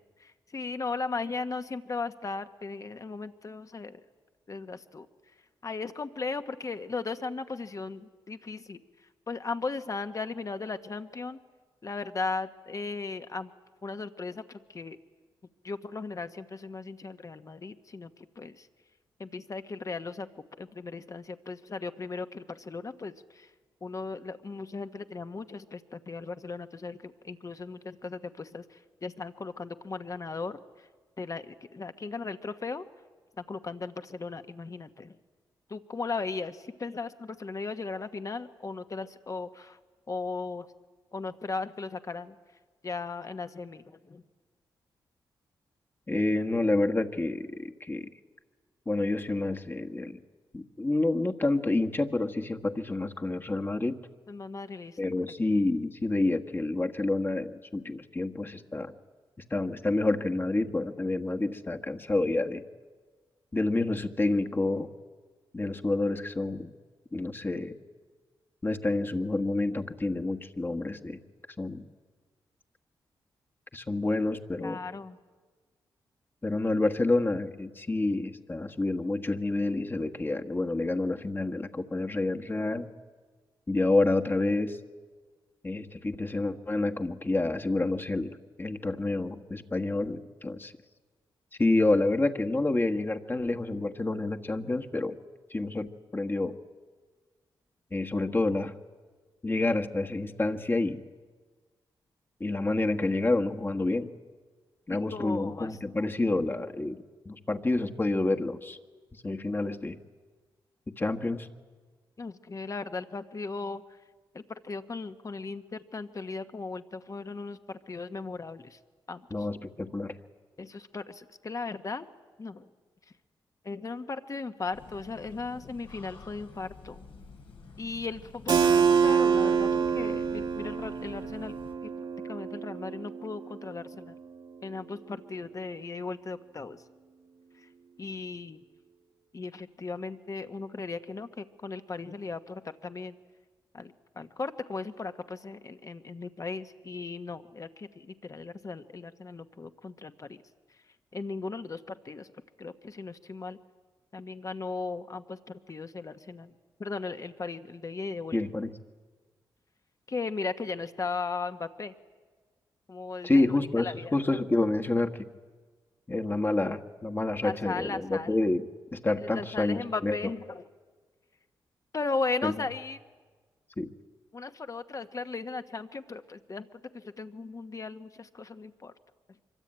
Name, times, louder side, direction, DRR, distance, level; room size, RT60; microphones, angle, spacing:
voice 1, 0.2-4.0 4.5-5.1 5.6-8.8 9.3-11.4 11.8-13.5 13.8-15.0 15.6-18.1 18.4-18.7 19.2-20.3 20.6-23.5 23.8-30.9 31.2-32.8 33.4-35.2 35.7-39.8 40.1-40.7 41.1-42.4 42.8-44.2 54.3-55.3 74.6-75.2 104.9-105.8 112.2-113.8 114.3-118.8 119.1-119.5 120.6-122.0 122.4-122.7 123.6-127.0 127.8-131.6 131.8-131.9 132.2-134.2 134.6-136.8 137.6-137.7 138.0-138.6 139.3-143.2 143.7-150.4 151.1-152.3 152.6-153.6 154.1-156.5 156.8-158.4 160.1-161.9 162.9-163.5 163.8-164.2 167.4-168.4 169.2-170.6 171.9-173.0 174.3-178.9, left 4 dB, 40° left, 9 dB, 1.3 m, -37 dB
voice 2, 46.1-48.1 48.9-50.2 50.5-54.0 55.0-58.9 59.5-62.6 63.5-64.9 65.5-66.7 67.1-67.8 68.6-71.2 71.6-71.9 73.7-74.8 76.4-82.9 83.7-84.8 85.6-90.7 91.6-95.2 95.5-96.6 97.9-98.7 99.4-101.0 102.4-104.1 104.9-108.8 109.2-110.0 111.0-111.5 119.3-120.1 158.3-158.7 163.2-165.3 166.1-168.6 168.9-170.2 172.4-172.5 173.8-173.9, left 2 dB, 25° left, 5 dB, 1.5 m, -28 dB
sound 1, 124.7-131.7, left 4 dB, 85° left, 3.7 m, -50 dB
Keyboard (musical), 128.5-134.0, right 6 dB, 65° right, 1.7 m, -27 dB
25.0 x 23.5 x 9.0 m, 1.4 s
cardioid pair, 80°, 9 cm